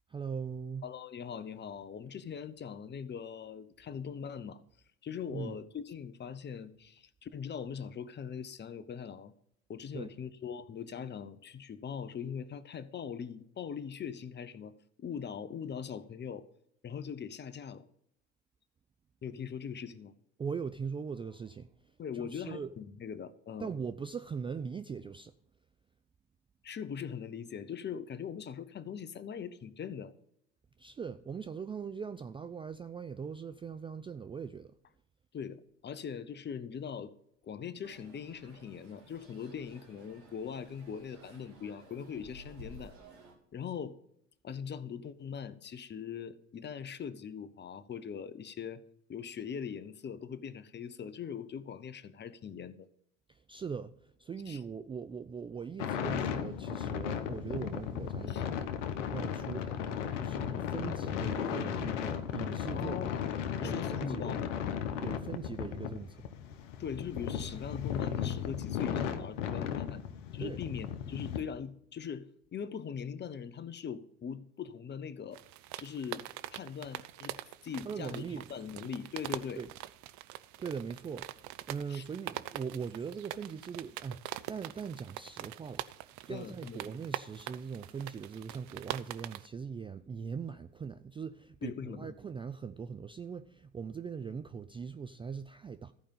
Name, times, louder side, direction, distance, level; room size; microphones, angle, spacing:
voice 1, 0.1-0.8 5.3-5.6 9.9-10.1 20.4-22.7 23.6-25.3 30.8-34.7 53.3-63.1 63.6-64.4 65.0-66.3 70.4-70.6 77.9-78.5 79.6-79.7 80.6-81.3 81.7-84.2 84.5-95.9, right 6 dB, 15° right, 0.3 m, -41 dB
voice 2, 0.8-4.6 5.0-9.3 9.7-16.4 16.8-17.9 19.2-20.1 22.0-23.7 26.6-30.1 35.3-37.1 37.4-42.9 43.5-44.0 44.4-48.8 49.1-52.9 54.5-54.6 58.3-58.5 62.7-64.5 66.8-70.0 70.3-75.4 75.8-77.4 77.6-79.6 81.9-82.0 86.3-86.9 91.6-92.1, left 7 dB, 30° left, 0.8 m, -41 dB
sound 1, 37.8-43.3, right 1 dB, 70° right, 2.7 m, -54 dB
sound 2, 55.8-71.4, left 8 dB, 75° left, 1.1 m, -35 dB
sound 3, 75.3-89.5, right 15 dB, 50° right, 0.6 m, -44 dB
14.5 x 5.1 x 5.4 m
hypercardioid pair, 75°, 36 cm